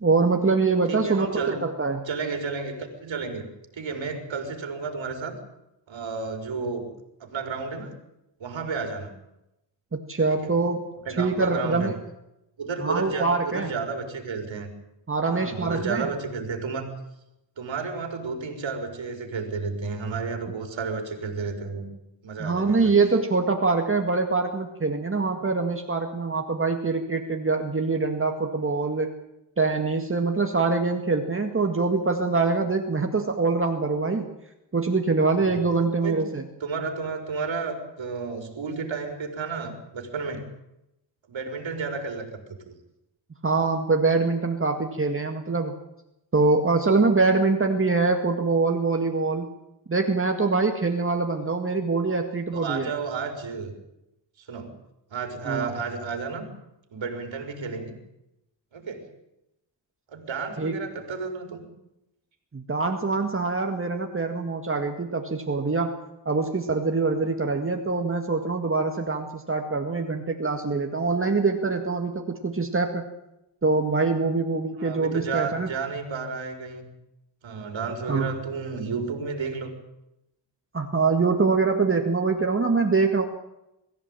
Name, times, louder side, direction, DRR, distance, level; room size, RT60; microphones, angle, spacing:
voice 1, 0.0-2.0 9.9-10.9 11.2-12.0 12.8-13.7 15.1-16.1 22.4-29.1 29.6-34.3 34.7-36.4 43.4-45.7 46.3-49.5 49.9-52.9 55.5-55.7 60.6-60.7 62.5-66.0 66.3-73.1 73.6-75.7 78.1-78.3 80.7-83.3, right 3 dB, 30° right, 3 dB, 2.0 m, -24 dB
voice 2, 0.9-1.6 2.1-3.5 3.7-5.3 5.9-6.9 7.2-7.9 8.4-9.1 10.3-10.5 11.0-11.9 12.6-14.7 15.3-16.9 17.6-21.9 22.2-22.9 35.2-35.6 36.0-36.2 36.6-40.4 41.3-42.8 52.5-53.7 54.4-54.7 55.1-56.5 56.9-58.0 58.7-59.0 60.1-61.7 74.8-76.9 77.4-79.8, right 4 dB, 90° right, 4 dB, 4.9 m, -32 dB
23.5 x 15.0 x 9.0 m, 0.87 s
wide cardioid pair, 135°, 44 cm